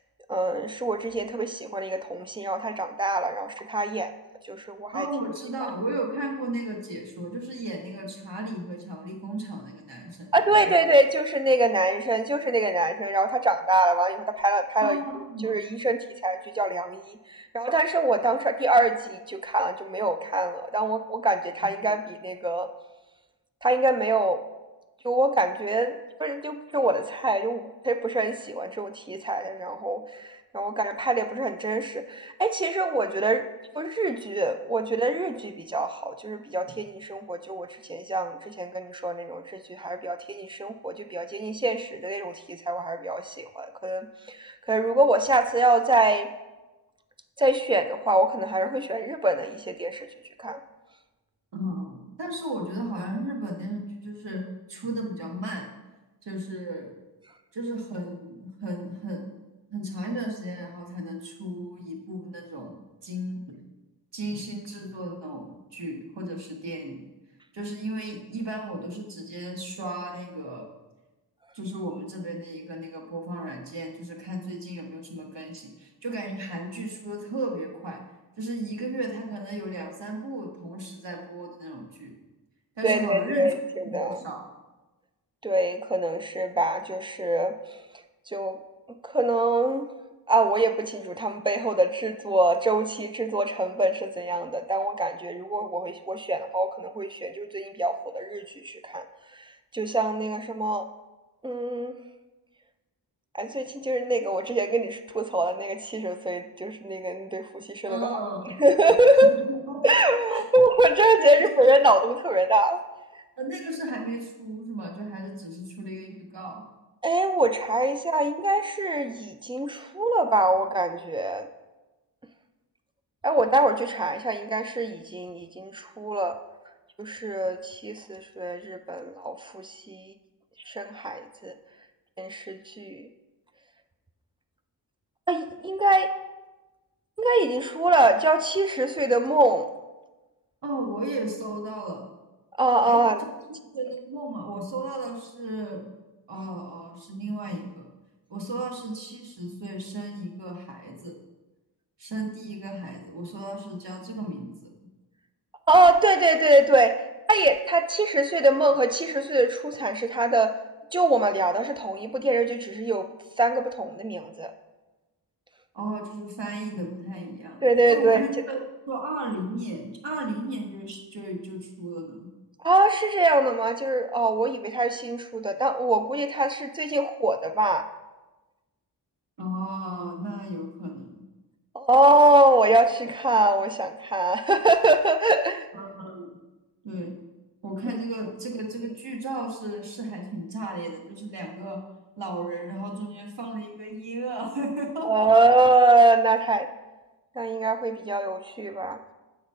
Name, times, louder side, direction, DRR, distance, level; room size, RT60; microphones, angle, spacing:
voice 1, 0.3-4.1 4.4-5.1 5.6-5.7 10.3-15.0 15.4-22.7 23.6-24.4 25.0-33.5 33.7-46.3 47.4-50.1 50.4-50.6 82.8-84.2 85.4-87.6 88.3-88.6 89.0-89.9 90.3-99.1 99.3-100.9 101.4-102.0 103.3-108.2 108.4-109.4 109.8-112.8 117.0-121.5 123.2-126.4 127.0-130.1 130.7-131.5 132.2-133.1 135.3-136.1 137.2-139.7 142.6-143.2 155.7-160.5 160.9-163.1 163.4-164.5 167.6-168.2 172.6-177.9 181.7-185.7 187.9-188.0 195.0-196.7 197.4-199.0, right 2 dB, 15° right, 9 dB, 0.3 m, -24 dB
voice 2, 4.9-10.3 10.6-10.7 14.8-15.6 51.5-55.6 56.2-56.9 57.5-59.2 59.7-63.6 64.1-67.1 67.5-70.7 71.5-78.0 78.4-82.1 82.8-83.5 83.8-84.4 107.8-108.6 109.4-110.0 110.3-110.5 111.2-111.6 113.4-116.6 140.6-142.0 142.8-143.0 143.5-145.8 146.3-147.9 148.3-151.2 152.0-154.5 154.8-154.9 165.7-167.6 167.9-168.6 168.9-172.3 179.4-181.3 185.7-186.4 186.8-187.1 187.6-191.8 192.2-195.5, right 1 dB, 85° right, 1 dB, 1.3 m, -34 dB
8.0 x 4.0 x 5.4 m, 1.1 s
wide cardioid pair, 115°, 41 cm